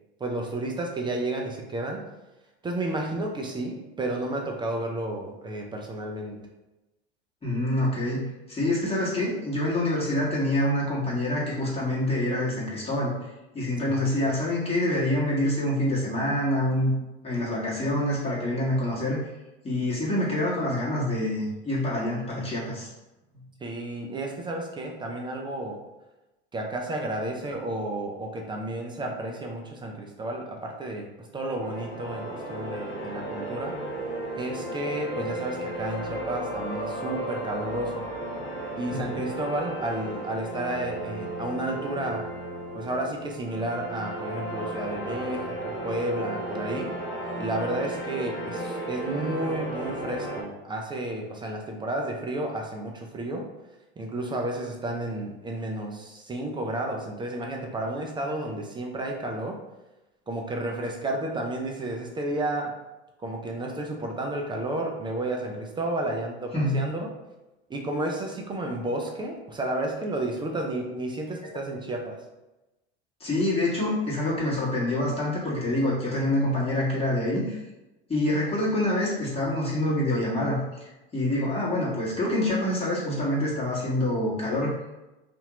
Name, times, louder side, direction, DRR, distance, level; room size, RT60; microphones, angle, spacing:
voice 1, 0.2-2.0 2.6-6.4 13.8-14.3 23.6-25.8 26.5-33.7 34.4-38.1 38.8-42.3 42.7-46.9 47.4-53.5 54.0-59.6 60.3-62.7 63.2-67.1 67.7-72.2, right 1 dB, 15° right, 1 dB, 0.4 m, -32 dB
voice 2, 7.4-8.2 8.5-13.1 13.5-16.9 17.2-19.2 19.6-22.9 38.9-39.2 66.5-66.8 73.2-77.6 78.1-84.7, left 1 dB, 20° left, -6 dB, 1.4 m, -26 dB
sound 1, 31.6-50.4, right 1 dB, 35° left, 1.1 m, -34 dB
2.7 x 2.5 x 3.0 m, 1.0 s
hypercardioid pair, 85°, 31 cm